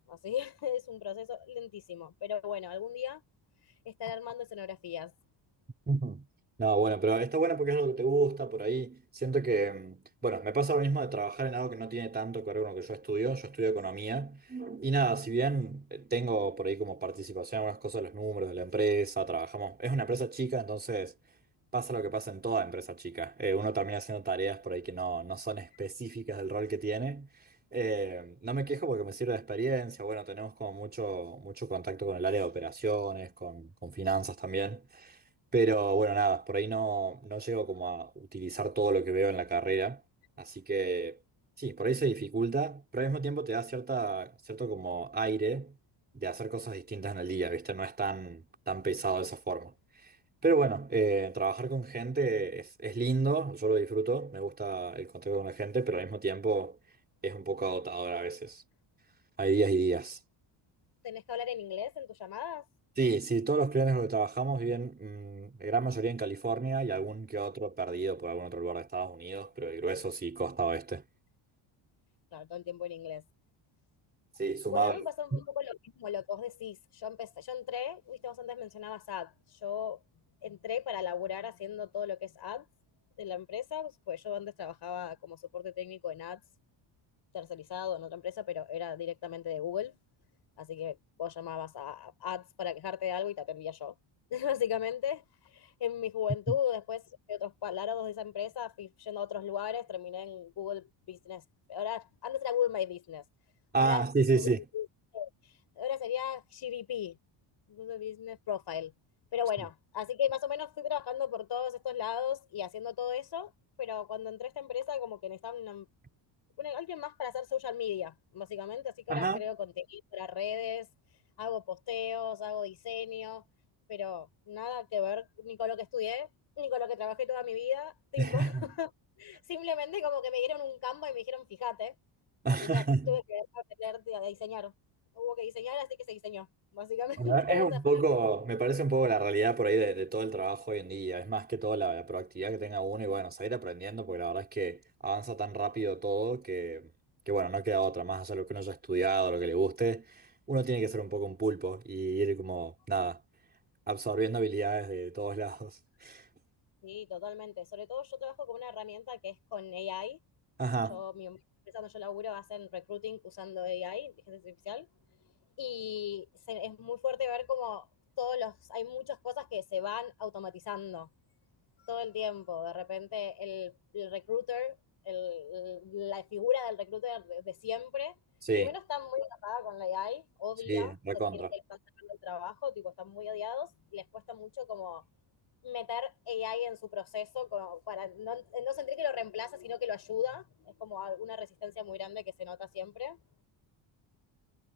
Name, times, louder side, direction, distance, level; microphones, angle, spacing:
voice 1, 0.1-3.2 3.6-5.1 61.0-62.7 72.3-73.2 74.7-80.0 80.4-82.7 83.2-86.4 87.3-90.0 90.6-94.0 94.3-101.4 101.7-103.2 103.8-104.5 104.7-104.9 105.1-107.2 107.7-108.9 109.3-113.5 113.8-115.9 116.6-120.9 121.4-123.4 123.9-126.3 126.6-128.9 129.2-132.0 132.6-134.7 135.2-136.5 136.7-138.0 156.8-160.2 160.9-161.4 161.7-164.9 165.6-167.9 168.2-171.1 171.8-174.8 175.0-178.1 178.6-181.6 182.0-185.0 185.6-193.2, left 10 dB, 55° left, 5.5 m, -36 dB
voice 2, 5.9-6.2 6.6-21.1 21.7-27.3 27.7-35.2 35.5-40.0 40.4-41.2 41.6-45.7 46.1-49.7 50.4-56.8 57.2-58.6 59.4-60.2 63.0-71.0 74.4-75.1 75.3-75.4 96.5-96.6 103.7-104.6 119.1-119.4 128.2-128.7 132.4-133.2 137.2-146.9 147.3-153.2 153.9-155.7 156.0-156.2 160.6-161.0 178.4-178.7 180.7-181.5, right 4 dB, 20° right, 4.2 m, -31 dB
cardioid pair, 130°, 49 cm